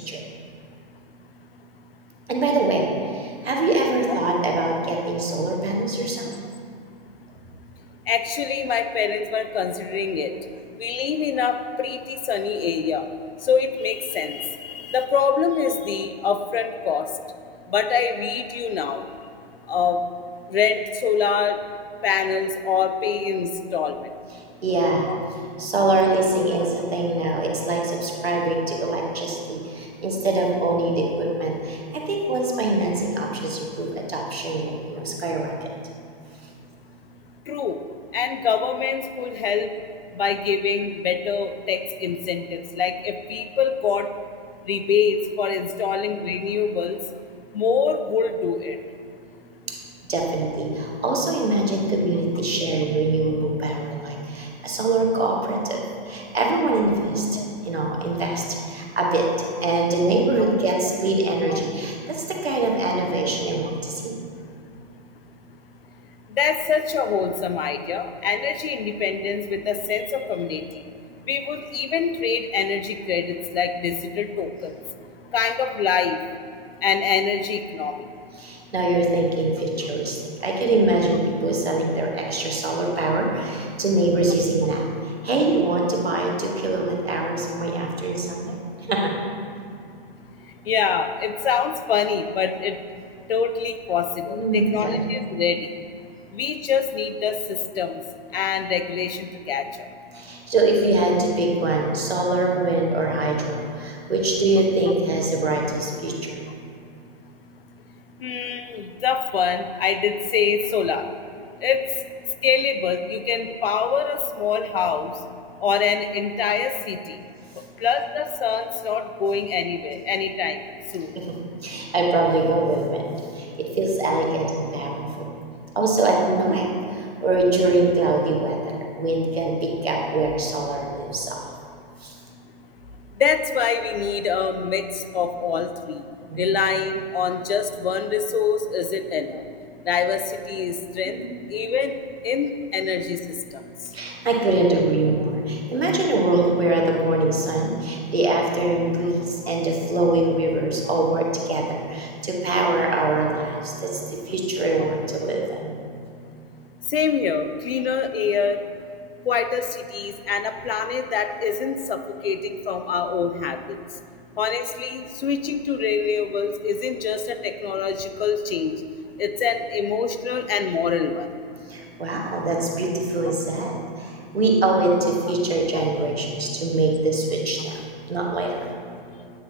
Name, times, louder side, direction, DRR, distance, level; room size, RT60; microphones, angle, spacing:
voice 1, 2.3-2.9 3.2-6.3 24.6-25.1 25.6-35.5 50.1-55.8 56.1-57.2 57.7-59.3 59.6-64.2 78.4-80.2 80.4-84.8 85.2-88.6 88.9-89.1 94.3-95.0 100.1-106.3 121.2-121.3 121.6-125.1 125.8-126.7 127.2-131.4 132.0-132.1 136.3-136.5 141.0-141.2 143.9-149.2 149.5-155.8 171.7-174.1 174.3-177.8 178.1-178.7, right 2 dB, 85° right, 0 dB, 1.1 m, -23 dB
voice 2, 8.1-10.3 10.8-13.0 13.4-17.1 17.7-19.0 19.7-20.0 20.5-21.6 22.0-24.1 25.1-25.2 37.5-37.8 38.1-39.7 40.1-44.1 44.7-47.0 47.5-48.8 57.4-57.5 61.5-61.6 66.3-70.8 71.3-74.8 75.3-76.2 76.8-78.1 90.7-92.8 93.3-95.7 96.3-98.0 98.3-99.7 108.2-111.1 111.6-111.8 112.4-115.1 115.6-117.2 117.8-120.6 120.9-121.1 126.7-126.8 133.2-136.1 136.4-139.4 139.8-141.2 141.5-142.0 142.2-143.6 156.9-158.6 159.3-163.6 164.4-168.7 169.2-171.3, left 6 dB, 70° left, 9 dB, 0.5 m, -24 dB
9.0 x 4.1 x 2.7 m, 2.4 s
figure-of-eight pair, 125°, 30 cm